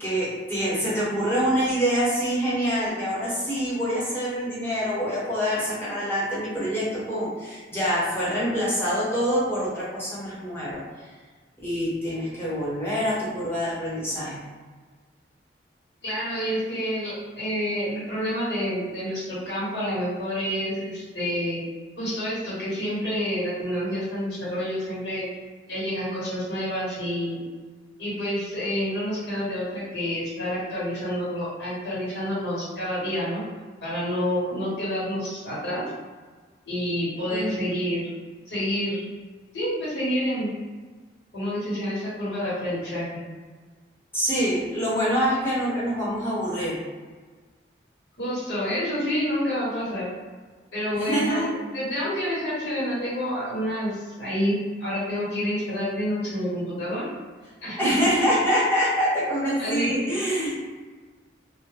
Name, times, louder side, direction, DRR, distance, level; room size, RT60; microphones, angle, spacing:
voice 1, 0.0-11.1 11.6-14.4 37.3-37.7 44.1-46.8 50.9-51.5 57.8-60.5, equal, 15° left, -9 dB, 0.8 m, -25 dB
voice 2, 16.0-21.6 22.0-25.3 25.7-27.4 28.0-33.4 33.8-35.8 36.7-38.1 38.5-39.1 39.5-40.5 41.3-43.2 48.2-50.1 50.7-51.5 51.7-57.0 57.6-57.9 59.6-59.9, equal, 75° left, -8 dB, 1.1 m, -28 dB
2.2 x 2.0 x 3.1 m, 1.4 s
head